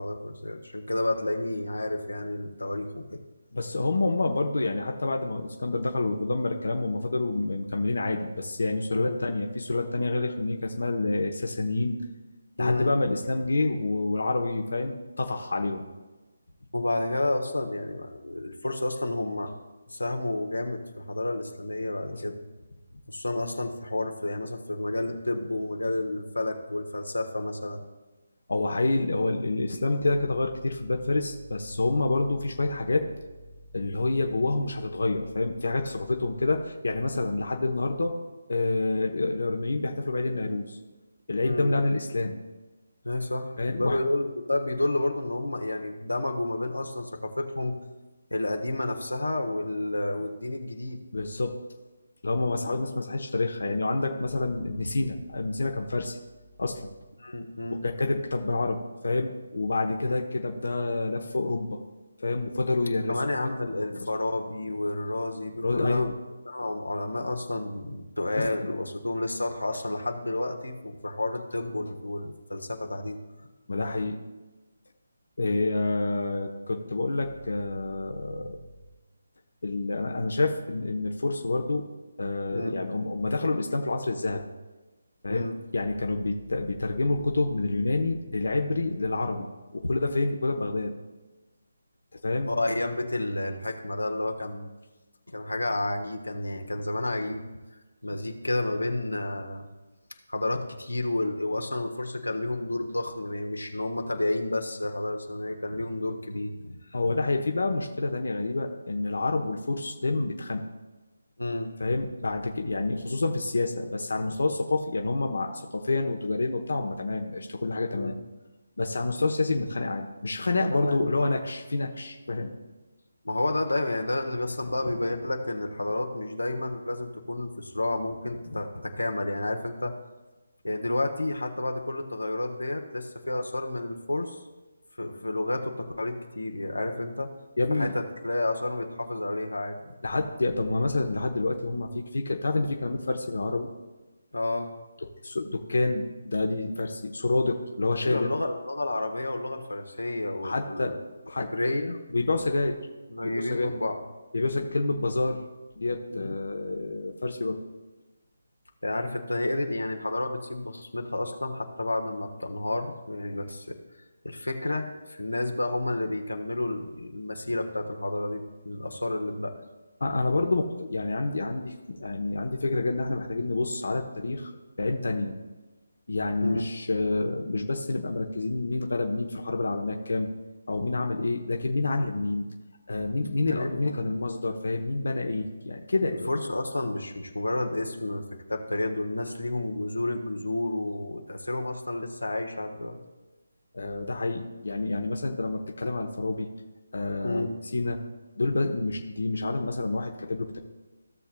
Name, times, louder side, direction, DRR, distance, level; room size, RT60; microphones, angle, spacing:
voice 1, 0.0-3.2 8.9-9.2 12.6-12.9 16.7-19.5 19.9-22.4 23.1-27.8 41.4-41.7 43.0-47.8 48.3-51.0 57.2-57.8 60.0-60.2 63.1-66.1 66.4-73.2 82.5-82.8 85.3-85.6 92.5-94.7 95.3-97.4 98.0-99.7 100.3-106.8 111.4-111.8 117.9-118.2 120.7-121.2 123.2-129.9 130.6-134.4 135.0-137.3 137.7-139.9 144.3-144.7 148.0-151.0 151.4-152.0 153.1-154.0 156.1-156.4 158.8-163.8 164.2-169.5 176.4-176.7 183.5-184.1 186.3-193.0 197.2-197.6, left 2 dB, 90° left, 3 dB, 1.2 m, -30 dB
voice 2, 3.5-12.0 12.6-15.8 22.1-22.3 28.5-33.0 33.7-38.1 38.5-40.8 41.3-42.4 43.6-44.0 51.1-51.5 52.2-56.2 56.6-56.8 57.8-58.8 59.0-61.8 62.2-63.5 63.8-64.1 65.6-66.1 68.3-68.7 73.7-74.2 75.4-78.6 79.6-81.8 82.2-84.4 85.2-85.5 85.7-89.5 89.7-90.9 92.2-92.5 106.9-110.7 111.8-118.1 118.8-122.5 137.6-137.9 140.0-143.7 145.2-148.3 150.4-150.9 151.3-151.5 152.1-152.8 153.4-153.7 154.3-155.4 155.8-157.6 170.0-174.5 174.8-175.3 176.1-180.3 180.7-182.5 182.9-186.4 193.7-196.5 196.9-198.0 198.4-200.6, left 2 dB, 65° left, 2 dB, 1.0 m, -28 dB
16.0 x 6.9 x 2.3 m, 1.2 s
figure-of-eight pair, 155°, 0 cm